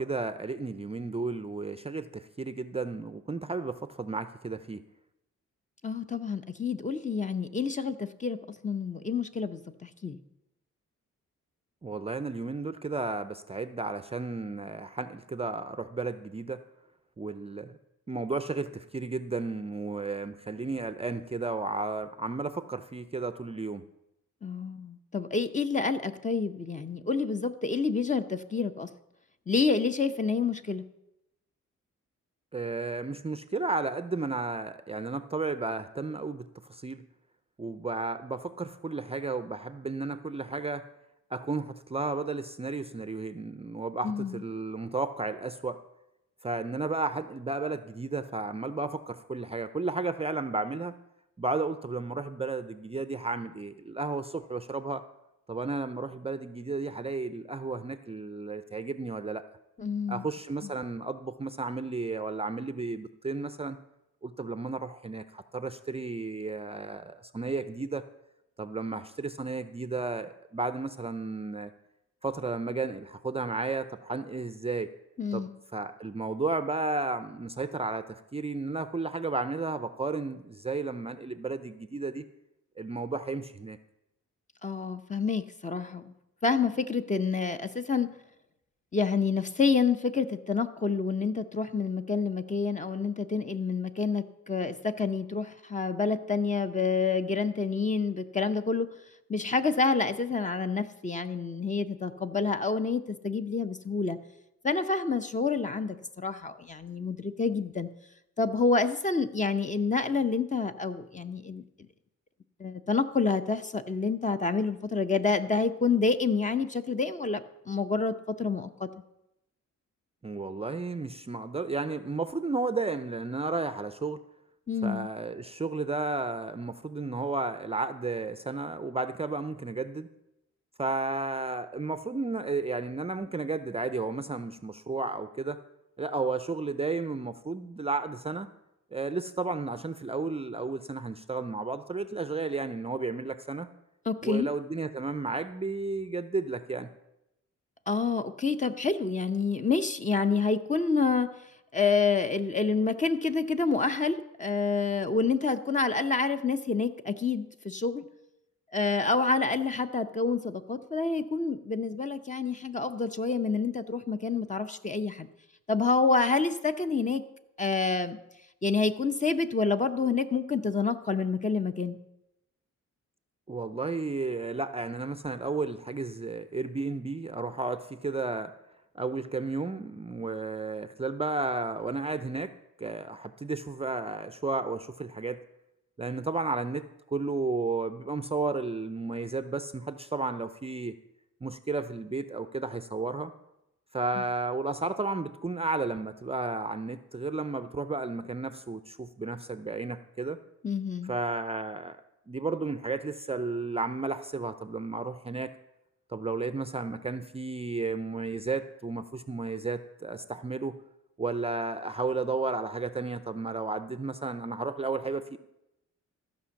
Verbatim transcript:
كده قلقني اليومين دول وشاغل تفكيري جدًا، وكنت حابب أفضفض معاكِ كده فيه. آه طبعًا أكيد، قُل لي يعني إيه اللي شاغل تفكيرك أصلًا وإيه المشكلة بالضبط؟ احكِ لي. والله أنا اليومين دول كده باستعد علشان هانقل كده أروح بلد جديدة، والموضوع شاغل تفكيري جدًا ومخلّيني قلقان كده وع عمّال أفكّر فيه كده طول اليوم. آه، طب إيه إيه اللي قالقك طيب؟ يعني قُل لي بالضبط إيه اللي بيشغل تفكيرك أصلًا؟ ليه ليه شايف إن هي مشكلة؟ آآ مش مشكلة على قد ما أنا يعني أنا بطبعي باهتم أوي بالتفاصيل، وب بافكّر في كل حاجة، وباحب إن أنا كل حاجة أكون حاطط لها بدل السيناريو سيناريوهين، وأبقى حاطط إمم. المتوقع الأسوأ، فإن أنا بقى هانقل بقى بلد جديدة، فعمّال بقى أفكّر في كل حاجة، كل حاجة فعلًا باعملها باقعد أقول طب لمّا أروح البلد الجديدة دي هاعمل إيه؟ القهوة الصبح باشربها، طب أنا لمّا أروح البلد الجديدة دي هالاقي القهوة هناك ال تعجبني والّا لأ؟ إمم. أخُش مثلًا أطبخ مثلًا أعمل لي والّا أعمل لي بي بيضتين مثلًا، قُلت طب لمّا أنا أروح هناك هاضطر أشتري آه، صينية جديدة، طب لمّا هاشتري صينية جديدة بعد مثلًا فترة لمّا آجي أنقل هاخدها معايا، طب هانقل إزاي؟ طب إمم. فالموضوع بقى مسيطر على تفكيري إن أنا كل حاجة باعملها باقارن إزاي لمّا أنقل البلد الجديدة دي الموضوع هيمشي هناك. آه، فاهماك الصراحة، فاهمة فكرة إن أساسًا يعني نفسيًا فكرة التنقُّل وإن أنت تروح من مكان لمكان أو إن أنت تنقل من مكانك السكني تروح بلد تانية بجيران تانيين بالكلام ده كُلّه، مش حاجة سهلة أساسًا على النَفْس يعني إن هي تتقبّلها أو إن هي تستجيب ليها بسهولة، فأنا فاهمة الشعور اللي عندك الصراحة، يعني مُدركاه جدًا. طَب هو أساسًا يعني النقلة اللي أنت أو يعني ال ال التنقُّل اللي هتحص اللي أنت هتعمله الفترة الجاية ده ده هيكون دائم يعني بشكل دائم والّا مجرّد فترة مؤقتة؟ والله مش ما أقدر يعني المفروض إن هو دائم، لإن أنا رايح على شغل، إمم. فالشغل ده المفروض إن هو العقد سَنة وبعد كده بقى ممكن أجدد، فالمفروض إن يعني إن أنا ممكن أجدد عادي، هو مثلًا مش مشروع أو كده، لأ هو شغل دايم المفروض العقد سَنة، آآ لسه طبعًا عشان في الأول أول سَنة هنشتغل مع بعض، طبيعة الأشغال يعني إن هو بيعمل لك سَنة، ولو أوكي. الدنيا تمام معاك بيجدد لك يعني. آه، أوكي، طب حلو، يعني ماشي، يعني هيكون آآ ال المكان كده، كده مؤهَّل آآ وإن أنت هتكون على الأقل عارف ناس هناك أكيد في الشغل آآ أو على الأقل حتى هتكوِّن صداقات، فده هيكون بالنسبة لك يعني حاجة أفضل شوية من إن أنت تروح مكان ما تعرفش فيه أي حد. طب هو هل السكن هناك آآ يعني هيكون ثابت والّا برضه هناك ممكن تتنقّل من مكان لمكان؟ والله لأ، يعني أنا مثلًا الأول حاجز Airbnb أروح أقعد فيه كده أول كام يوم، وخلال بقى وأنا قاعد هناك هابتدي أشوف بقى شُقق وأشوف الحاجات، لإن طبعًا على النت كُلّه بيبقى مصوّر المميزات بس، ما حدش طبعًا لو في مشكلة في البيت أو كده هيصوّرها، ف والأسعار طبعًا بتكون أعلى لمّا تبقى على النت، غير لمّا بتروح بقى المكان نفسه وتشوف بنفسك بعينك وكده. اهم. فدي برضه من الحاجات لسه اللي عمّال أحسبها، طب لمّا أروح هناك، طب لو لقيت مثلًا مكان فيه مميزات وما فيهوش مميزات أستحمله والّا أحاول أدوّر على حاجة تانية؟ طب ما لو عدّيت مثلًا أنا هاروح الأول هيبقى في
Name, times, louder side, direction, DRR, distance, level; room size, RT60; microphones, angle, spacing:
voice 1, 0.0-4.8 11.8-16.6 17.2-17.8 18.1-23.8 32.5-37.0 37.6-40.8 41.3-45.8 46.4-50.9 51.4-55.0 55.5-59.5 60.1-63.8 64.2-68.0 68.6-71.7 72.2-74.9 75.3-82.2 82.8-83.8 120.2-124.2 124.8-130.1 130.8-135.6 136.0-138.5 138.9-143.7 144.2-146.9 173.5-178.5 178.9-182.5 182.8-185.4 186.0-191.0 191.4-193.3 193.9-200.4 201.1-202.0 202.3-205.5 206.1-210.8 211.2-215.4, right 3 dB, 20° right, 11 dB, 0.4 m, -33 dB
voice 2, 5.8-8.4 8.6-10.2 24.4-28.9 29.5-30.8 44.0-44.4 59.8-60.2 60.6-60.7 75.2-75.6 84.6-86.1 86.4-88.1 88.9-98.9 99.3-104.2 104.6-107.9 108.4-111.6 112.6-117.4 117.7-118.9 124.7-125.1 144.1-144.5 147.9-151.3 151.7-158.0 158.7-165.3 165.7-167.2 167.6-168.2 168.6-172.0 194.2-194.3 200.6-201.1, left 4 dB, 25° left, 10 dB, 0.6 m, -28 dB
14.0 x 5.2 x 7.0 m, 0.88 s
cardioid pair, 100°, 30 cm